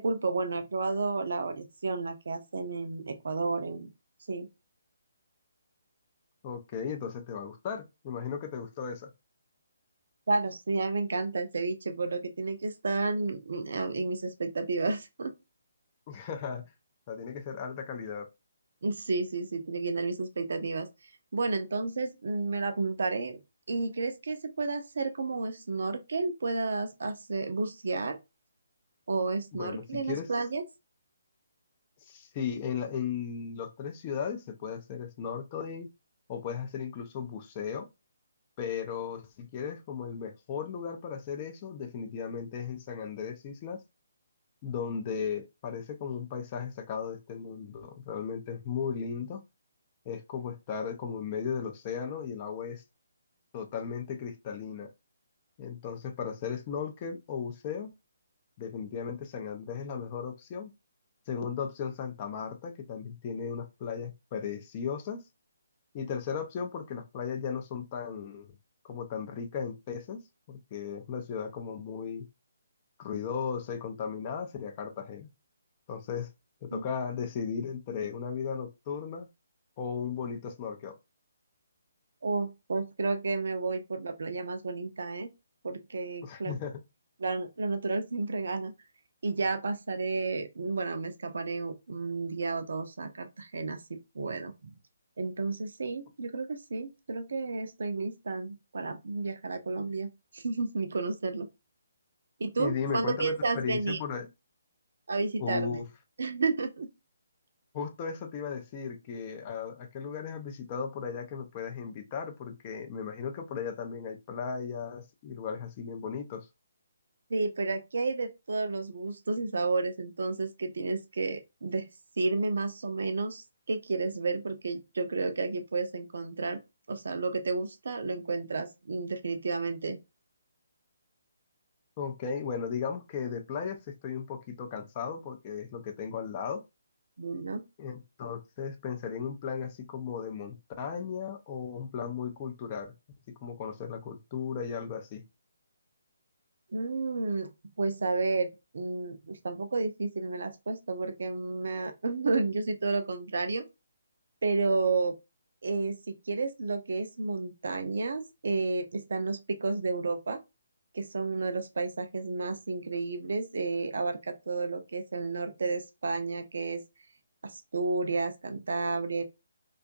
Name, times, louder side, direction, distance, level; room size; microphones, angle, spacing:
voice 1, 0.0-3.9 4.3-4.5 10.3-15.3 18.8-20.9 21.3-23.4 23.7-28.2 29.1-30.6 76.7-76.8 82.2-85.3 85.6-86.5 87.2-88.7 89.2-94.8 95.2-101.5 102.4-104.0 105.1-105.8 106.2-106.9 117.3-121.9 122.2-126.6 126.9-130.0 137.2-137.6 146.7-147.5 147.8-148.5 148.7-153.7 154.4-155.1 155.6-160.4 160.9-166.8 167.4-169.2, right 3 dB, 55° right, 0.5 m, -31 dB
voice 2, 6.4-9.1 16.1-16.6 17.1-18.3 29.5-30.3 32.0-35.9 36.3-37.9 38.6-43.8 44.6-49.4 50.1-52.8 53.5-54.9 55.6-57.9 58.6-60.7 61.3-65.2 65.9-68.5 68.8-70.2 70.5-72.3 73.0-75.3 75.9-76.3 76.6-79.3 79.8-81.0 86.2-86.8 102.6-104.3 105.4-105.9 107.7-116.5 132.0-136.6 137.8-142.9 143.4-145.2, left 6 dB, 30° left, 0.4 m, -36 dB
2.5 x 2.3 x 2.4 m
figure-of-eight pair, 140°, 0 cm